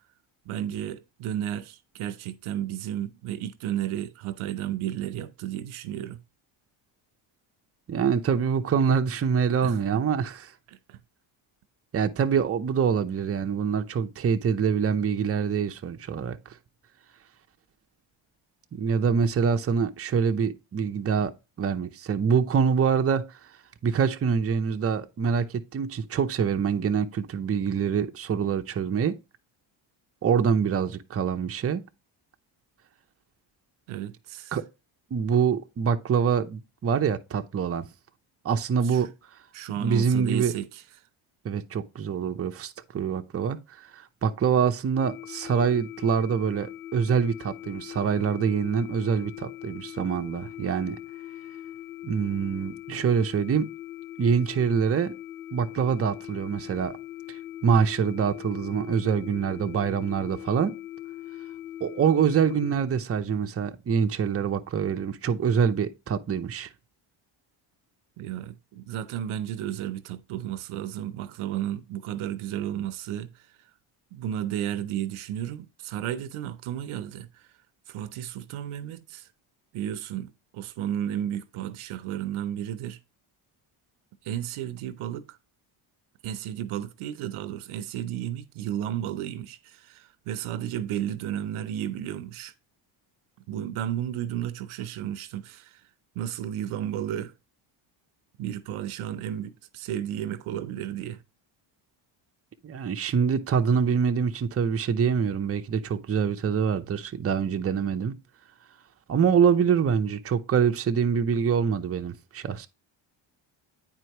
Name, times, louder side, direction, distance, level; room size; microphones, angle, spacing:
voice 1, 0.5-6.2 9.6-10.0 10.7-11.0 33.9-34.6 38.8-39.1 39.5-40.8 68.2-73.5 74.1-77.5 77.9-79.3 79.7-83.0 84.2-85.2 86.2-92.5 93.5-95.8 96.2-97.3 98.4-101.2, right 11 dB, 80° right, 0.8 m, -33 dB
voice 2, 7.9-10.5 11.9-16.4 18.7-21.3 21.6-23.2 23.8-29.2 30.2-31.8 34.5-34.6 35.1-37.8 38.4-39.1 39.8-40.5 41.4-51.0 52.0-53.7 54.2-55.1 55.5-56.9 57.3-60.8 61.8-66.7 102.6-108.1 109.1-112.7, right 6 dB, 30° right, 0.6 m, -25 dB
sound 1, 45.0-62.7, left 12 dB, 85° left, 0.6 m, -41 dB
9.0 x 4.6 x 2.9 m
cardioid pair, 80°, 49 cm